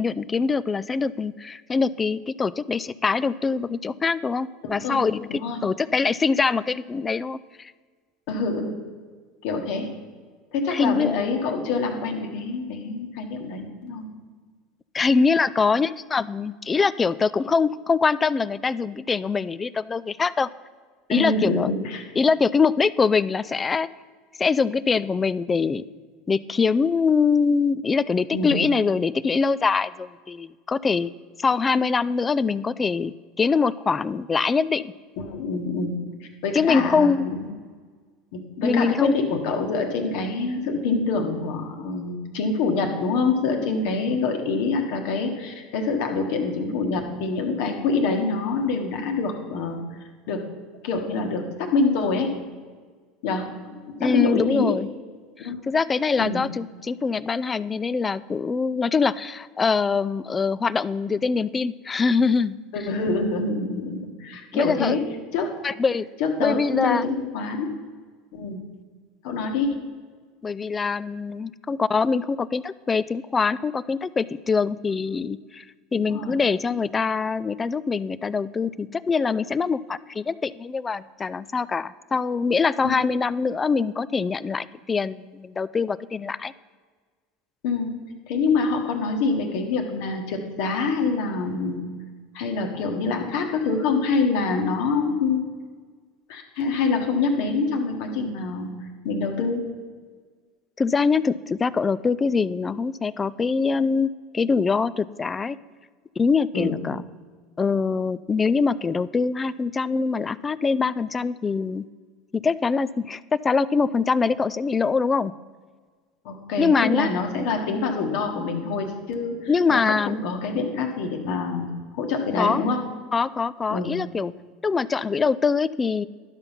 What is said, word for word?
nhuận kiếm được là sẽ được sẽ được cái cái tổ chức đấy sẽ tái đầu tư vào cái chỗ khác, đúng không? Và sau rồi cái tổ chức đấy lại sinh ra một cái đấy, đúng không? Ừ, kiểu thế. Thế chắc hình là lúc ấy cậu chưa làm quen với cái cái khái niệm đấy không? Hình như là có nhá, nhưng mà ý là kiểu tớ cũng không không quan tâm là người ta dùng cái tiền của mình để đi đầu tư cái khác đâu. Ý là kiểu đó, ý là kiểu cái mục đích của mình là sẽ sẽ dùng cái tiền của mình để để kiếm, ý là kiểu để tích lũy này, rồi để tích lũy lâu dài, rồi thì có thể sau hai mươi năm nữa thì mình có thể kiếm được một khoản lãi nhất định. Với chứ mình không với mình, cả mình cái không quyết định của cậu dựa trên cái sự tin tưởng của chính phủ Nhật, đúng không? Dựa trên cái gợi ý hoặc là cái cái sự tạo điều kiện của chính phủ Nhật, thì những cái quỹ đấy nó đều đã được uh, được kiểu như là được xác minh rồi ấy. Nhờ? Ừ, đúng ý. Rồi. Thực ra cái này là do chính phủ Nhật ban hành, nên là cứ nói chung là uh, uh, hoạt động dựa trên niềm tin. Kiểu bây giờ trước bởi trước bởi vì là cậu nói đi. Bởi vì là không có mình không có kiến thức về chứng khoán, không có kiến thức về thị trường, thì thì mình cứ để cho người ta người ta giúp mình, người ta đầu tư, thì tất nhiên là mình sẽ mất một khoản phí nhất định, nhưng mà chả làm sao cả. Sau miễn là sau hai mươi năm nữa mình có thể nhận lại cái tiền mình đầu tư vào cái tiền lãi. Ừ. Thế nhưng mà họ có nói gì về cái việc là trượt giá hay là hay là kiểu như lạm phát các thứ không, hay là nó hay, hay là không nhắc đến trong cái quá trình mà mình đầu tư? Thực ra nhá, thực, thực ra cậu đầu tư cái gì nó cũng sẽ có cái cái rủi ro trượt giá ấy. Ý là kiểu là cả ờ, nếu như mà kiểu đầu tư hai phần trăm nhưng mà lạm phát lên ba phần trăm thì thì chắc chắn là chắc chắn là cái một phần trăm đấy thì cậu sẽ bị lỗ, đúng không? Okay, nhưng mà nhá, nó sẽ là tính vào rủi ro của mình thôi, chứ nhưng mà không có cái biện pháp gì để mà hỗ trợ cái đấy, đúng không? Có có có, ừ. Ý là kiểu lúc mà chọn quỹ đầu tư ấy thì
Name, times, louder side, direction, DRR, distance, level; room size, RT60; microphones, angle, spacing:
voice 1, 0.0-7.7 10.7-11.4 14.9-20.5 21.1-21.7 22.2-23.9 24.4-25.8 26.3-31.1 31.4-34.9 36.5-37.3 38.6-39.1 54.0-54.9 55.4-62.5 64.5-65.0 65.6-66.1 66.4-67.1 70.4-75.6 75.9-86.5 100.8-105.6 106.2-107.0 107.6-111.8 112.3-115.3 116.6-117.1 119.5-120.2 122.4-122.6 123.1-124.3 124.6-126.1, left 5 dB, 25° left, 18 dB, 0.3 m, -23 dB
voice 2, 5.3-5.6 8.3-8.8 9.4-9.9 10.5-14.1 21.1-22.0 28.3-28.6 35.2-37.5 38.3-50.4 50.8-52.3 53.2-54.8 55.4-55.6 56.2-56.4 62.7-65.0 65.3-65.6 66.2-67.8 68.3-68.6 69.2-69.7 76.0-76.3 82.8-83.0 87.6-88.0 88.3-91.9 92.3-95.5 96.3-98.7 99.0-99.6 106.5-106.8 116.2-122.8 123.7-124.0, left 4 dB, 65° left, 4 dB, 1.4 m, -26 dB
11.5 x 5.5 x 5.7 m, 1.5 s
hypercardioid pair, 85°, 0 cm